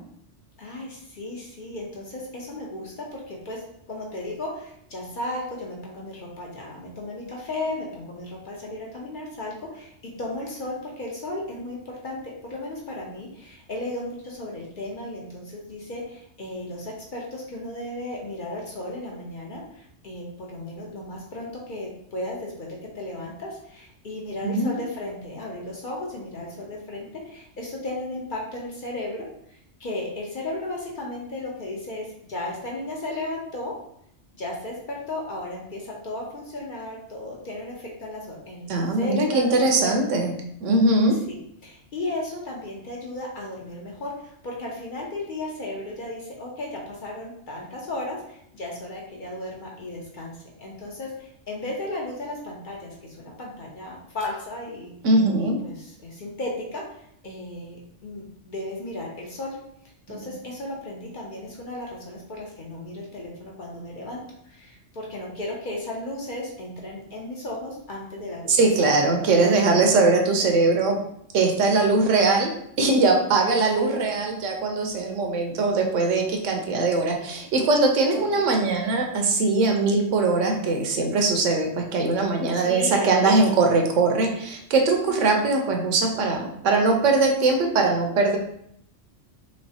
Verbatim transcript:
Ay, sí, sí, entonces eso me gusta porque, pues, como te digo, ya salgo, ya me pongo mi ropa, ya me tomé mi café, me pongo mi ropa de salir a caminar, salgo y tomo el sol porque el sol es muy importante, por lo menos para mí. He leído mucho sobre el tema y entonces dice eh, los expertos que uno debe mirar al sol en la mañana, eh, por lo menos lo más pronto que puedas después de que te levantas y mirar el sol de Mm, frente, abrir los ojos y mirar el sol de frente. Esto tiene un impacto en el cerebro que el cerebro básicamente lo que dice es, ya esta niña se levantó, ya se despertó, ahora empieza todo a funcionar, todo tiene un efecto en, la, zo- en el Ah, mira qué cerebro, interesante. Ujú. sí. Y eso también te ayuda a dormir mejor, porque al final del día el cerebro ya dice, ok, ya pasaron tantas horas, ya es hora de que ella duerma y descanse. Entonces, en vez de la luz de las pantallas, que es una pantalla falsa y, y Ujú. pues es sintética, eh, mm, debes mirar el sol. Entonces, eso lo aprendí también, es una de las razones por las que no miro el teléfono cuando me levanto, porque no quiero que esas luces entren en mis ojos antes de la luz del Sí, sol. claro, quieres dejarle saber a tu cerebro, esta es la luz real y apaga la luz real ya cuando sea el momento, después de X cantidad de horas. Y cuando tienes una mañana así a mil por hora, que siempre sucede, pues que hay una mañana de esas que Sí, andas en corre-corre, ¿qué trucos rápidos pues usas para, para no perder tiempo y para no perder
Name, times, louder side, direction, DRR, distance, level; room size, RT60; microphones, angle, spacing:
voice 1, 0.6-29.3 29.8-33.7 34.3-40.2 41.3-54.9 55.4-59.6 60.1-68.9 73.4-74.1 78.1-78.4 82.5-83.4 85.1-85.2, left 1 dB, 50° left, -2 dB, 0.7 m, -35 dB
voice 2, 24.4-24.8 38.7-40.3 40.6-41.1 55.0-55.6 68.5-71.0 71.3-72.5 72.8-88.4, right 3 dB, 80° right, 2 dB, 1.0 m, -21 dB
3.2 x 3.1 x 2.7 m, 0.71 s
omnidirectional pair, 1.3 m